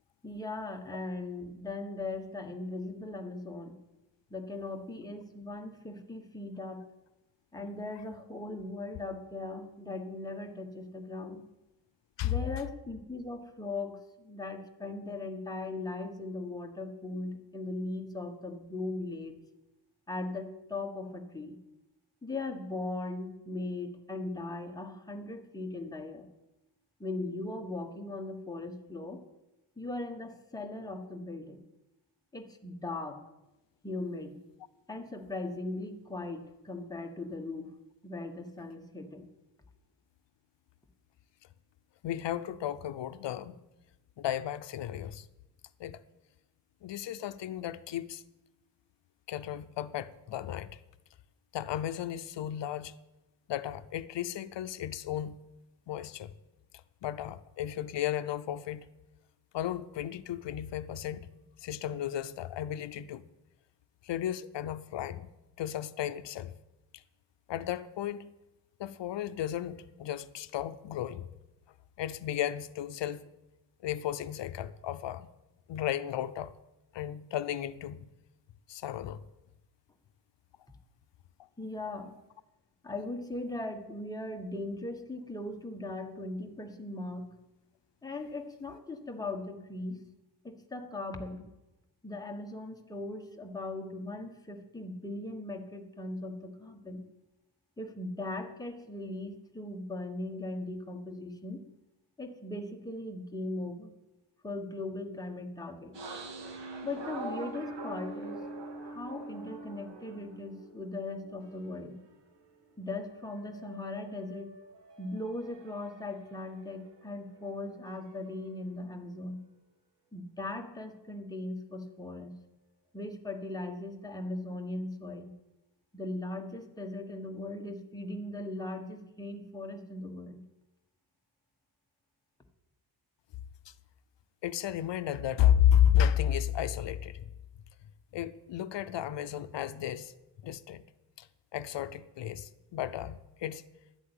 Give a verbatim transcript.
Yeah, and then there's the invisible Amazon. The canopy is one hundred fifty feet up, and there's a whole world up there that never touches the ground. There are species of frogs that spend their entire lives in the water cooled in the leaves of the broom blades at the top of a tree. They are born, mate, and die a hundred feet in the air. When you are walking on the forest floor, you are in the cellar of the building. It's dark, humid, and surprisingly quiet compared to the roof where the sun is hitting. We have to talk about the dieback scenarios. Like this is the thing that keeps cattle up at the night. The Amazon is so large that uh, it recycles its own moisture. But uh, if you clear enough of it, around twenty to twenty-five percent system loses the ability to produce enough rain to sustain itself. At that point, the forest doesn't just stop growing. It begins to self-reinforcing cycle of uh, drying out uh, and turning into savanna. Yeah, I would say that we are dangerously close to that twenty percent mark. And it's not just about the trees, it's the carbon. The Amazon stores about one hundred fifty billion metric tons of the carbon. If that gets released through burning and decomposition, it's basically game over for global climate targets. But the weirdest part is how interconnected it is with the rest of the world. Dust from the Sahara Desert blows across the Atlantic and falls as the rain in the Amazon. That dust contains phosphorus, which fertilizes the Amazonian soil. The largest desert in the world is feeding the largest rainforest in the world. It's a reminder that uh, nothing is isolated. Eh, look at the Amazon as this distant, exotic place, but uh, it's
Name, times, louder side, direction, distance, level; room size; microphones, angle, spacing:
voice 1, 0.2-3.7 4.3-6.8 7.5-11.4 12.2-19.4 20.1-21.6 22.2-26.3 27.0-29.2 29.8-31.6 32.3-33.2 33.8-34.4 34.9-37.7 38.0-39.3 81.6-82.2 82.8-87.3 88.0-90.0 90.4-91.4 92.0-97.0 97.8-101.6 102.2-103.9 104.4-105.9 106.8-108.4 108.8-112.0 112.8-114.5 115.0-119.4 120.1-122.3 122.9-125.3 125.9-130.4, left 2 dB, 10° left, 1.2 m, -39 dB
voice 2, 42.0-43.6 44.2-45.3 45.8-46.0 46.8-48.2 49.3-50.8 51.5-52.9 53.5-55.4 55.9-56.3 57.0-58.9 59.5-61.3 61.6-63.2 64.0-65.3 65.6-66.5 66.9-67.0 67.5-68.3 68.8-71.3 72.0-73.2 73.8-75.3 75.7-76.5 76.9-78.0 78.7-79.2 133.7-133.8 134.4-137.2 138.1-140.1 140.4-140.8 141.2-143.6, left 11 dB, 85° left, 0.6 m, -32 dB
sound 1, 105.9-111.9 112.3-116.5 116.8-119.4, right 2 dB, 90° right, 3.0 m, -45 dB
12.0 x 8.5 x 8.9 m
wide cardioid pair, 160°, 42 cm